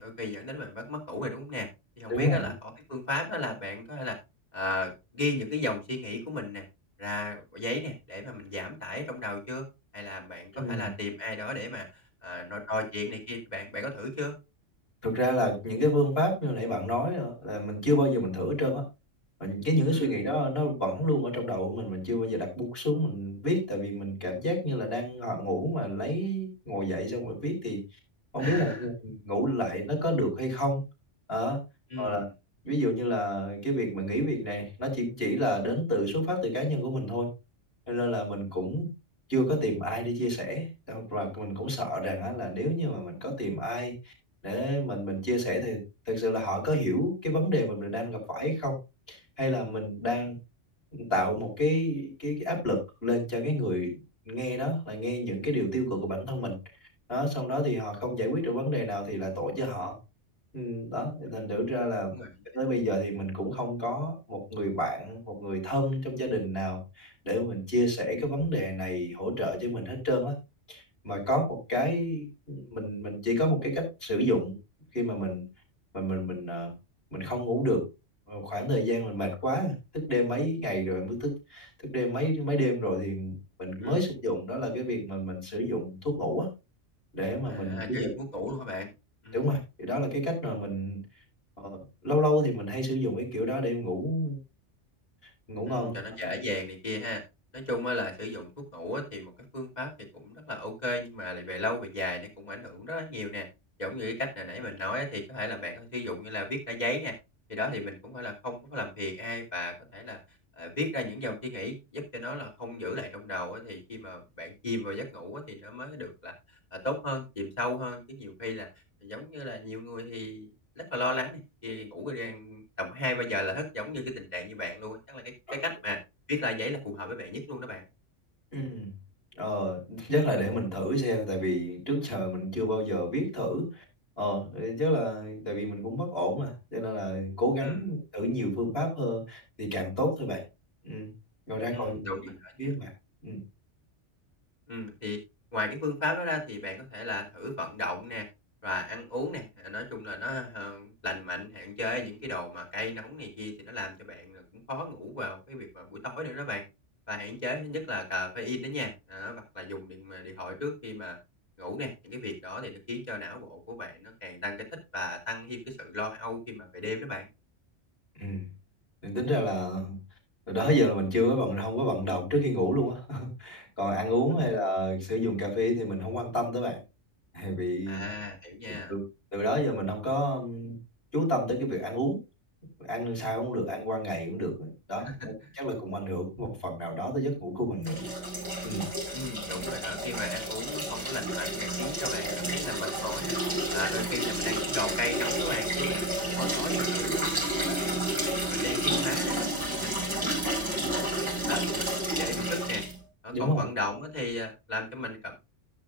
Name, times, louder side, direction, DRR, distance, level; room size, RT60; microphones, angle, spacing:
voice 1, 0.0-1.7 2.0-4.2 4.5-6.6 7.0-9.7 9.9-14.4 19.9-20.1 28.4-28.9 31.9-32.3 50.2-50.3 61.4-61.5 62.0-62.3 83.8-84.0 87.5-88.9 89.2-89.4 95.7-97.2 97.5-103.5 103.8-107.1 107.5-110.2 110.6-116.3 116.7-118.7 119.0-120.5 120.8-126.0 126.3-127.8 137.6-137.8 141.7-142.7 144.7-145.2 145.5-148.3 148.6-156.6 157.1-161.2 161.6-164.6 164.9-167.3 174.3-174.4 177.9-178.9 183.4-183.5 185.0-185.1 185.4-185.5 189.1-193.4 193.7-196.0 196.4-198.0 198.5-202.8 203.2-205.3, left 2 dB, 35° left, 0 dB, 3.1 m, -35 dB
voice 2, 2.1-2.5 10.5-10.9 15.0-18.8 19.4-27.8 28.3-30.8 31.3-31.6 32.0-32.2 32.6-37.3 37.9-38.9 39.3-44.1 44.4-45.8 46.1-48.8 49.1-50.4 50.9-53.9 54.3-56.6 57.1-60.0 60.5-62.2 62.5-70.3 70.7-74.5 74.9-75.4 75.9-76.7 77.1-77.8 78.3-83.3 83.6-86.5 87.1-88.1 89.3-91.0 91.6-91.8 92.0-94.4 95.5-95.9 125.5-125.6 128.5-128.9 129.4-133.8 134.2-140.4 140.8-141.1 141.5-142.0 142.6-142.9 143.2-143.4 168.2-168.5 169.0-170.0 170.5-176.8 177.3-178.0 178.9-179.0 179.3-180.8 181.1-182.2 182.9-188.1 188.6-188.9 203.3-203.6, equal, 55° left, -3 dB, 5.8 m, -29 dB
sound 1, 187.8-202.9, right 1 dB, 20° right, 4.9 m, -31 dB
16.5 x 6.6 x 2.5 m, 0.26 s
omnidirectional pair, 1.2 m